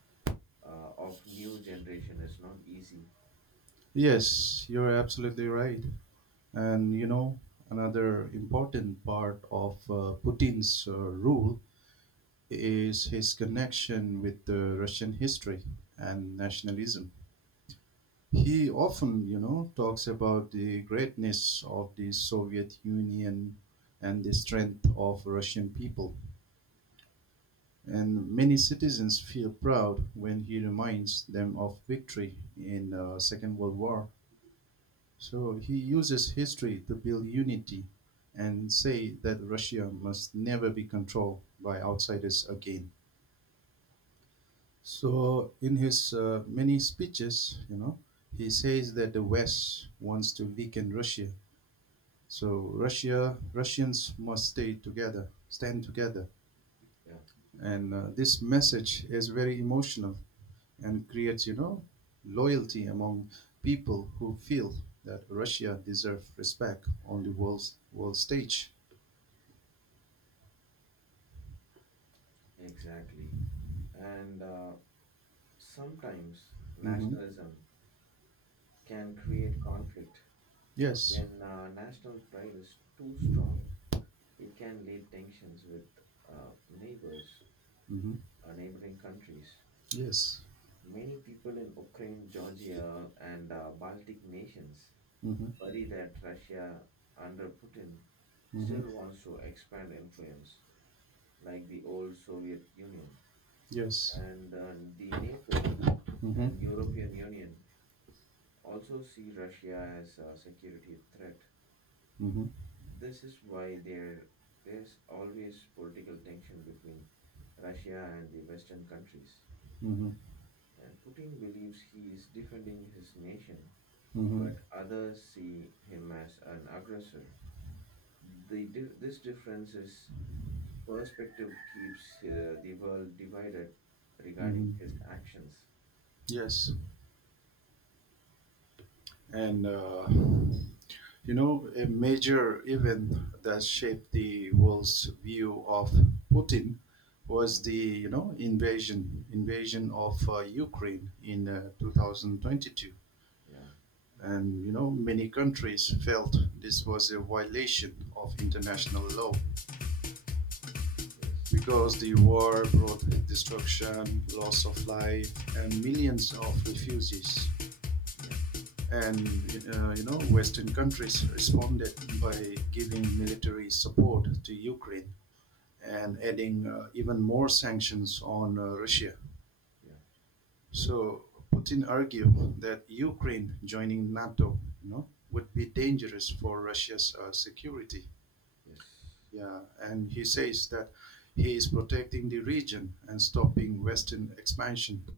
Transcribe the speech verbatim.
uh, of new generation is not easy. Yes, you're absolutely right. And you know, another important part of uh, Putin's uh, rule is his connection with the Russian history and nationalism. He often, you know, talks about the greatness of the Soviet Union and the strength of Russian people. And many citizens feel proud when he reminds them of victory in uh, Second World War. So he uses history to build unity and say that Russia must never be controlled by outsiders again. So in his uh, many speeches, you know, he says that the West wants to weaken Russia. So Russia, Russians must stay together, stand together, Yeah. and uh, this message is very emotional and creates, you know, loyalty among people who feel that Russia deserves respect on the world world stage. Exactly. And uh, sometimes Hmm. nationalism can create conflict. Yes. When uh, national pride is too strong, it can lead tensions with uh, neighbors, Hmm. uh, neighboring countries. Yes. Many people in Ukraine, Georgia, and uh, Baltic nations Hmm. worry that Russia, under Putin, Hmm. still wants to expand influence like the old Soviet Union. Yes. And uh, the NATO and Hmm. European Union also see Russia as a security threat. Hmm. This is why there there's always political tension between Russia and the Western countries. Hmm. And Putin believes he is defending his nation, Hmm. but others see him as an aggressor. The, di- this difference is perspective keeps uh, the world divided regarding Hmm. his actions. Yes. And uh, you know, a major event that shaped the world's view of Putin was the, you know, invasion invasion of uh, Ukraine in uh, two thousand twenty-two. Yeah, And you know, many countries felt this was a violation of international law yes, because the war brought destruction, loss of life, and millions of refugees. yeah, And uh, you know, Western countries responded by giving military support to Ukraine and adding uh, even more sanctions on uh, Russia. yeah, So Putin argued that Ukraine joining NATO, you know, would be dangerous for Russia's uh, security. yes, Yeah, and he says that he is protecting the region and stopping Western expansion.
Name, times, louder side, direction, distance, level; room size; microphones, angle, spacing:
voice 1, 0.6-3.1 34.4-34.5 57.1-57.3 72.6-73.4 73.9-74.8 75.6-77.6 78.9-80.3 81.0-83.7 84.4-85.9 86.2-87.4 88.4-89.6 90.8-94.9 95.6-96.8 97.2-98.0 98.6-100.6 101.4-103.2 104.1-105.7 106.4-107.6 108.6-111.5 112.9-114.2 114.6-117.0 117.6-119.4 120.8-123.7 124.3-127.3 128.2-130.1 130.9-133.7 134.2-135.7 147.4-147.6 153.4-153.8 161.1-161.5 168.1-168.4 176.1-176.2 179.8-180.0 188.6-189.3, right 3 dB, 70° right, 0.9 m, -45 dB
voice 2, 3.9-5.9 6.5-7.4 7.7-11.5 12.5-17.1 18.3-23.5 24.0-26.3 27.8-34.0 35.2-37.8 38.3-42.9 44.8-47.9 48.3-51.3 52.3-55.2 55.6-56.2 57.6-60.2 60.8-61.8 62.2-68.7 73.3-73.9 76.8-77.2 79.3-79.7 80.8-81.2 83.2-83.6 87.9-88.2 89.9-90.4 95.2-95.5 98.5-98.8 103.7-104.2 105.1-105.2 105.5-106.9 112.2-112.5 119.8-120.1 124.1-124.5 127.6-127.7 130.1-130.8 134.4-135.0 136.3-136.9 139.3-146.7 147.3-152.9 154.2-159.5 161.5-167.5 168.9-175.0 175.8-179.3 180.7-181.2 181.5-185.0 185.3-188.0 189.3-195.0, right 4 dB, 30° right, 0.5 m, -31 dB
sound 1, 158.3-173.4, left 4 dB, 20° left, 0.4 m, -35 dB
2.3 x 2.2 x 2.4 m
cardioid pair, 70°, 45 cm